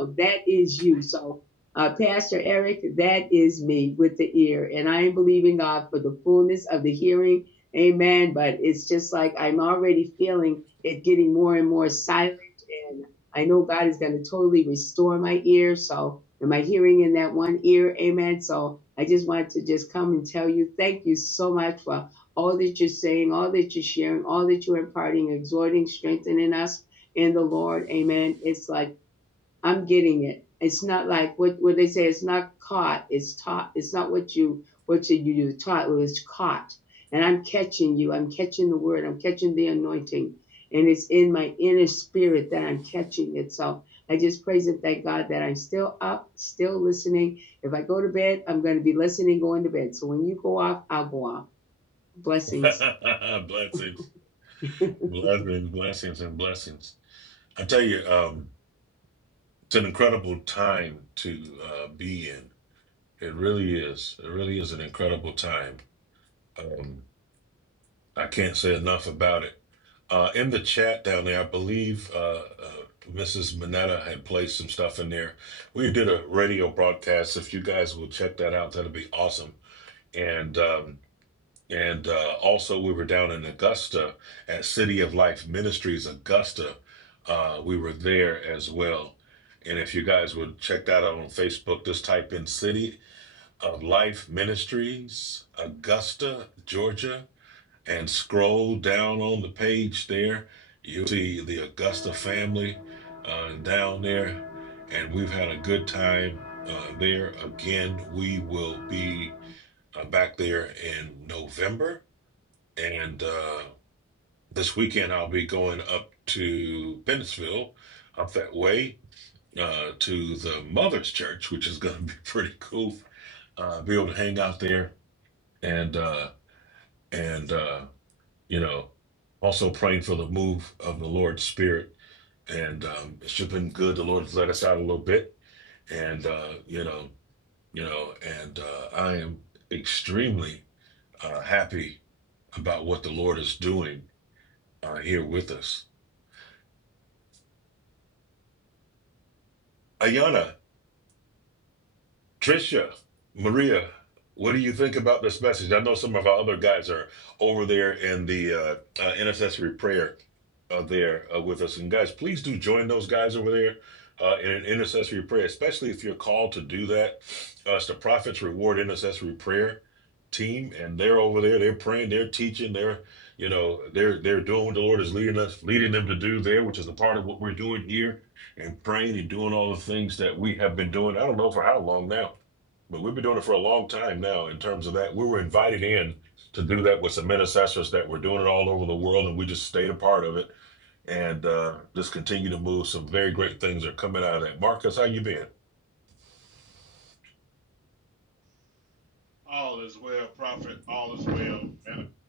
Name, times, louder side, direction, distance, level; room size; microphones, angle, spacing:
voice 1, 0.0-1.3 1.7-7.4 7.7-10.6 10.8-12.3 12.7-13.1 13.3-22.1 22.4-26.8 27.2-28.9 29.6-34.6 34.9-36.7 37.1-40.3 40.7-43.8 44.1-51.4 52.2-52.7 54.6-55.1, left 2 dB, 10° left, 0.5 m, -23 dB
voice 2, 52.6-53.9 54.6-54.8 55.1-58.5 59.7-62.4 63.2-65.8 66.6-67.0 68.2-69.5 70.1-80.9 81.7-89.1 89.6-97.6 97.9-106.4 106.7-109.6 109.9-112.0 112.8-113.7 114.6-116.0 116.3-118.9 119.2-119.3 119.6-124.9 125.6-126.3 127.1-127.9 128.5-128.9 129.4-132.2 132.5-135.2 135.5-137.1 137.7-139.4 139.7-140.6 141.2-141.9 142.5-144.0 144.8-145.8 146.3-146.5 150.0-150.5 152.4-153.0 153.3-154.0 154.4-160.1 160.7-169.7 170.3-182.3 182.9-186.1 186.4-190.7 191.1-195.5, right 5 dB, 55° right, 0.5 m, -26 dB
sound 1, 101.9-109.5, left 3 dB, 80° left, 1.4 m, -41 dB
voice 3, 199.5-202.0, right 3 dB, 35° right, 1.5 m, -32 dB
3.7 x 3.7 x 3.2 m
head